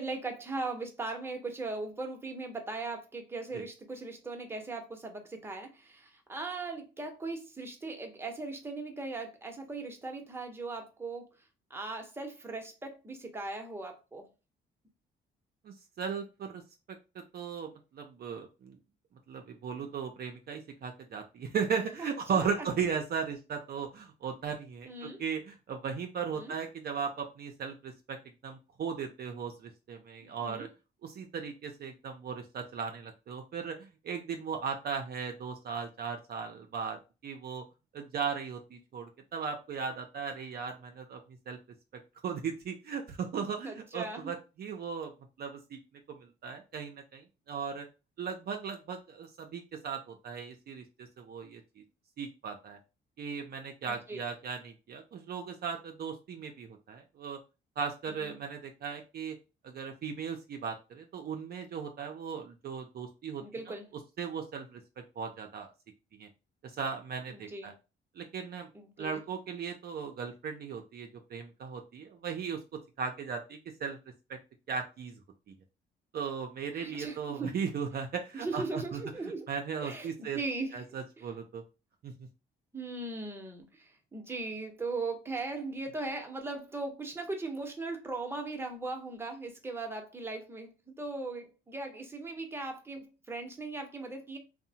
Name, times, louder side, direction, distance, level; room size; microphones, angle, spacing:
voice 1, 0.0-11.3 11.7-14.3 22.0-22.7 24.9-25.2 26.3-26.5 30.4-30.7 43.6-44.3 53.9-54.2 58.2-58.3 63.4-63.9 67.3-67.7 68.7-69.2 76.8-77.5 78.3-79.5 79.8-80.9 81.2-81.3 82.7-94.4, right 3 dB, 10° right, 0.7 m, -39 dB
voice 2, 15.6-16.6 16.9-18.8 19.3-28.2 28.4-30.7 31.0-37.6 37.9-41.2 41.5-41.6 42.2-45.1 45.4-45.8 46.1-47.9 48.2-51.8 52.2-52.8 53.2-57.4 57.8-59.4 59.6-63.4 64.2-65.7 66.1-66.3 66.6-67.7 68.2-68.7 69.0-72.6 73.0-74.0 74.3-74.4 74.7-75.2 75.5-75.6 76.1-80.4 80.7-81.6 82.0-82.3, right 6 dB, 50° right, 0.5 m, -37 dB
2.7 x 2.0 x 2.7 m
cardioid pair, 90°, 20 cm